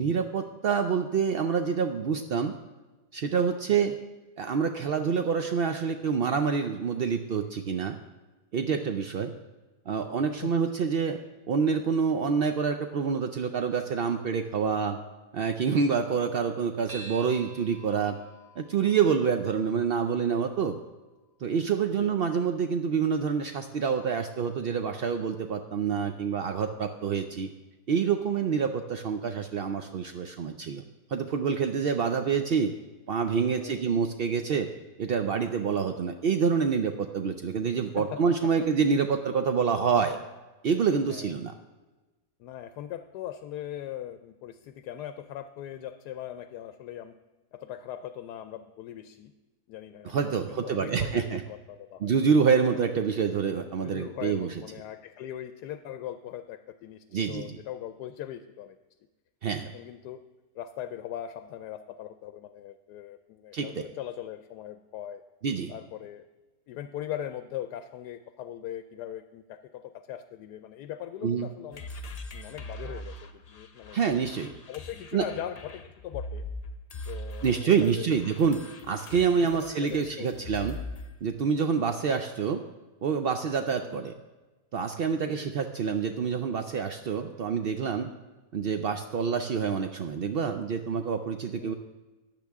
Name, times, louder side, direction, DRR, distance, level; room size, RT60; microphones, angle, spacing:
voice 1, 0.0-2.5 3.1-4.0 4.4-8.0 8.5-9.3 9.9-11.2 11.5-15.0 15.3-18.2 18.6-20.8 21.4-27.5 27.9-30.8 31.1-32.7 33.1-34.7 35.0-40.2 40.6-41.5 50.0-51.4 52.0-54.6 57.1-57.6 59.4-59.7 63.5-63.7 65.4-65.7 71.2-71.5 73.9-74.5 75.1-75.2 77.4-78.6 78.9-80.8 81.2-82.6 83.0-84.1 84.7-88.1 88.5-91.7, right 6 dB, 70° right, 6 dB, 0.5 m, -27 dB
sound 1, 16.9-21.6, right 1 dB, 30° right, 2.1 m, -49 dB
voice 2, 33.5-33.9 37.8-38.4 41.1-41.3 42.4-47.1 47.5-49.3 49.7-52.1 52.7-52.8 53.8-58.8 59.7-60.2 60.5-65.2 65.7-66.3 66.7-71.8 72.3-74.0 74.7-76.5 77.1-78.1 79.3-80.5 83.8-84.1 85.2-85.5 91.5-91.8, left 11 dB, 90° left, 10 dB, 1.2 m, -40 dB
sound 2, 71.7-81.2, left 1 dB, 45° left, 0.5 m, -41 dB
15.0 x 10.5 x 3.5 m, 1.2 s
omnidirectional pair, 1.7 m